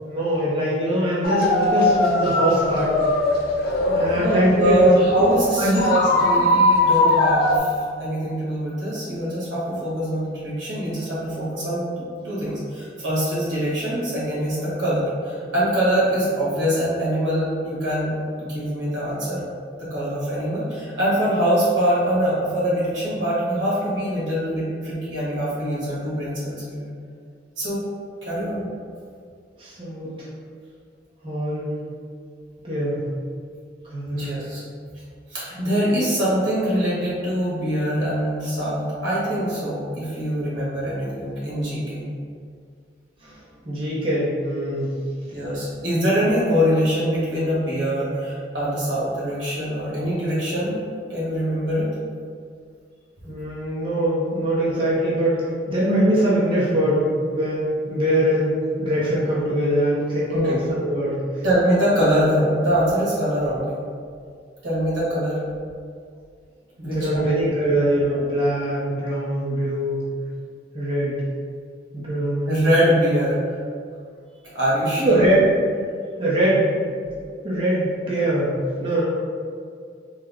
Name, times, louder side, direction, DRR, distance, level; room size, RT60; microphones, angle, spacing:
voice 1, 0.0-3.0 3.9-5.2 5.6-5.9 6.4-6.5 29.6-30.3 31.2-31.8 32.6-33.0 33.9-34.3 43.2-44.9 53.2-61.2 66.8-70.0 70.7-71.2 71.9-72.6 75.0-75.5 76.2-76.7 77.4-79.0, right 1 dB, 30° right, -8 dB, 0.7 m, -22 dB
sound 1, 1.2-5.5 5.7-7.6, left 2 dB, 55° left, 0.4 m, -20 dB
voice 2, 4.1-18.1 18.4-19.4 19.8-26.9 27.6-27.8 28.2-28.7 34.2-34.6 35.3-42.0 45.3-50.8 51.1-51.9 60.3-60.6 61.4-63.8 64.6-65.4 66.8-67.3 67.6-67.7 72.5-73.4 74.5-75.2, equal, 90° right, -8 dB, 1.4 m, -23 dB
3.4 x 2.1 x 3.4 m, 2.2 s
head